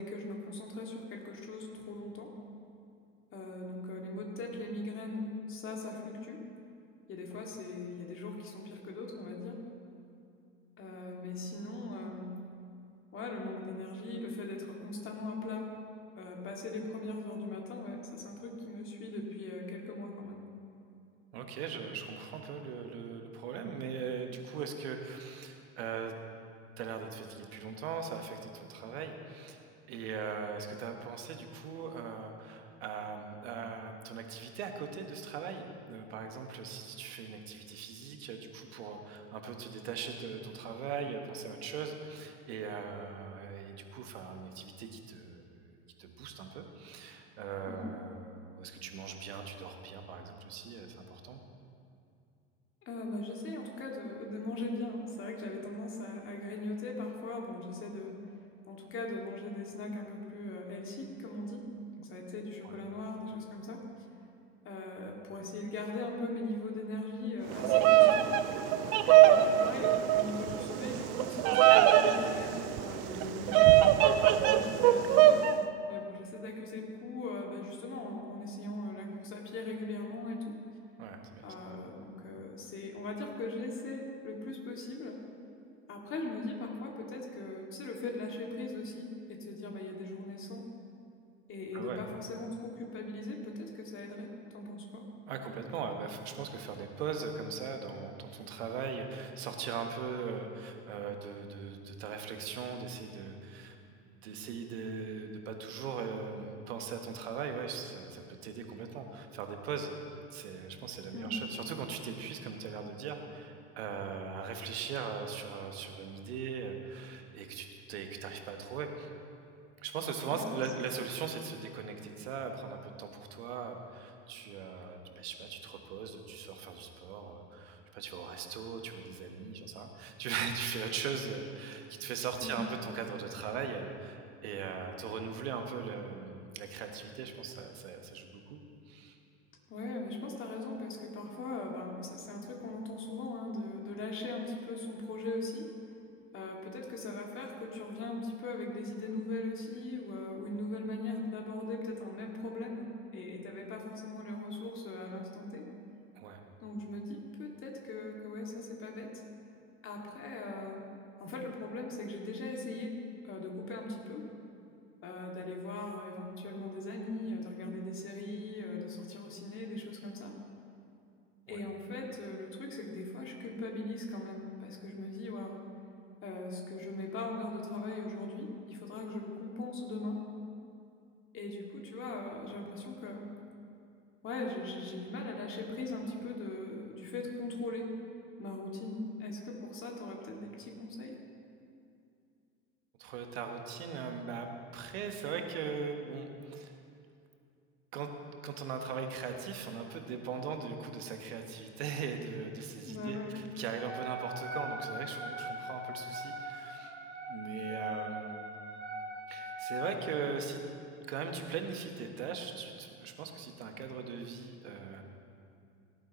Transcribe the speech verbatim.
que je me concentrais sur quelque chose trop longtemps. Euh, donc euh, les maux de tête, les migraines, ça, ça fluctue. Il y a des fois, c'est il y a des jours qui sont pires que d'autres, on va dire. Heu, mais sinon, heu, ouais, le manque d'énergie, le fait d'être constamment à plat, heu, passer les premières heures du matin, ouais, ça, c'est un truc qui me suit depuis, heu, quelques mois quand même. OK, je je comprends un peu le le le problème, mais euh, du coup, est-ce que, heu, tu as l'air d'être fatigué depuis longtemps, ça a affecté ton travail et heu, est-ce que tu as pensé du coup, heu, à à ton activité à côté de ce travail? Heu, par exemple, si tu fais une activité physique, heu, du coup pour, un peu te détacher de ton travail, heu, penser à autre chose et heu et du coup, enfin, une activité qui te qui te booste un peu. Heu, est-ce que tu manges bien, tu dors bien par exemple aussi, heu, c'est important? Heu, bah, j'essaie en tout cas de de manger bien. C'est vrai que j'avais tendance à à grignoter parfois. Bon, j'essaie de en tout cas de manger des snacks un peu plus, heu, healthy comme on dit. Donc ça va être, tu sais, du chocolat noir, des choses comme ça, heu, pour essayer de garder un peu mes niveaux d'énergie, heu, assez élevés. Et pareil, au niveau du sommeil, j'ai tendance à aussi à dormir, heu, de de nuit, mais bon, j'essaie d'accuser le coup, heu, bah, justement en en essayant, heu, la course à pied régulièrement et tout. Ouais, c'est bien ça. Heu, donc heu, c'est on va dire que j'essaie le plus possible. Après, je me dis parfois peut-être que, tu sais, le fait de lâcher prise aussi et de se dire: «Bah, il y a des journées sans» et et Ah de ouais. pas forcément trop culpabiliser, peut-être que ça aiderait. Tu en penses quoi? Ah complètement, ah bah, f je pense que faire des pauses comme ça dans dans ton travail, sortir un peu, heu heu, de de de ta réflexion, d'essayer de d'essayer de de pas toujours, hem, penser à ton travail, ouais, ça ça peut t'aider complètement. Faire des pauses, c'est je pense, c'est la meilleure chose. Mmh. Surtout quand tu t'épuises comme tu as l'air de dire, heu, à réfléchir, heu, sur, heu, sur une idée, heu et que tu tu que tu arrives pas à trouver. Je pense que souvent c Ouais, la c'est la ça. solution, c'est de se déconnecter de ça, prendre un peu de temps pour toi, tu, heu, tu bah, je sais pas, tu te reposes, tu sors faire du sport, heu, je sais pas, tu vas au resto, tu vois des amis, j'en sais rien. Tu tu fais autre chose, heu, qui te fait sortir un peu de ton cadre de travail, heu et heu, te renouveler un peu le, mmh, la créativité, je pense ça ça ça joue beaucoup. Ouais, mais je pense que tu as raison parce que parfois, heu, ben, ça c'est un truc qu'on entend souvent, hein, de de lâcher un petit peu son projet aussi. Heu, peut-être que ça va faire que tu reviens un petit peu avec des idées nouvelles aussi ou, heu, ou une nouvelle manière d'aborder peut-être un même problème et et tu avais pas forcément les ressources, heu, à l'instant T. Ouais. Donc je me dis peut-être que que ouais, ça c'est pas bête. Après, heu, en fait, le problème c'est que j'ai déjà essayé, heu, de couper un petit peu, heu, d'aller voir, heu, éventuellement des amis, heu, de regarder des séries, heu, de sortir au ciné, des choses comme ça. Ouais. Et en fait, heu, le truc, c'est que des fois, je culpabilise quand même parce que je me dis: «Waouh, heu, ce que je mets pas en heure de travail aujourd'hui, il faudra que je le compense demain» et du coup, tu vois, heu, j'ai l'impression que, ouais, j'ai j'ai j'ai du mal à lâcher prise un petit peu de du fait de contrôler ma routine. Est-ce que pour ça, tu aurais peut-être des petits conseils? Entre ta routine, heu, bah, après, c'est vrai que bon, quand quand on a un travail créatif, on est un peu dépendant du coup de sa créativité et de de ses Bah, idées ouais, ouais. qui arrivent un peu n'importe quand, donc c'est vrai que je je comprends un peu le souci. Mais, hem, c'est vrai que si quand même tu planifies tes tâches, tu te je pense que si tu as un cadre de vie, heu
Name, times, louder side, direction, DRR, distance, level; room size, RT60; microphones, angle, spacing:
voice 1, 0.0-2.3 3.3-6.4 7.1-9.6 10.8-12.3 13.1-15.7 16.2-20.4 47.7-47.9 52.8-58.2 58.7-61.7 61.9-63.8 64.6-68.2 69.2-75.4 75.9-80.5 81.4-85.2 85.9-90.6 91.5-95.1 111.1-111.3 120.3-120.5 120.8-120.9 132.4-132.7 139.7-145.7 146.3-152.9 153.1-155.6 156.6-159.2 159.8-160.8 161.2-162.9 163.2-164.2 165.0-170.3 171.5-175.6 176.2-180.2 181.3-183.3 184.2-187.9 188.4-191.2 202.8-203.3, left 2 dB, 40° left, 0 dB, 2.4 m, -40 dB
voice 2, 21.3-26.1 26.8-29.6 29.9-45.4 46.0-51.4 62.6-62.8 81.0-81.5 91.7-92.0 95.3-103.8 104.2-109.9 110.3-119.1 119.8-138.6 138.9-139.2 156.1-156.4 171.5-171.6 193.0-194.5 194.7-196.8 197.9-198.1 198.4-206.9 207.3-208.4 209.3-210.6 211.1-215.0, right 6 dB, 65° right, 5 dB, 1.5 m, -40 dB
Bird vocalization bird call bird song, 67.5-75.5, right 13 dB, 50° right, 0.7 m, -23 dB
Wind instrument woodwind instrument, 203.8-210.2, right 1 dB, 85° right, 2.5 m, -41 dB
17.5 x 11.5 x 3.2 m, 2.5 s
figure-of-eight pair, 80°, 34 cm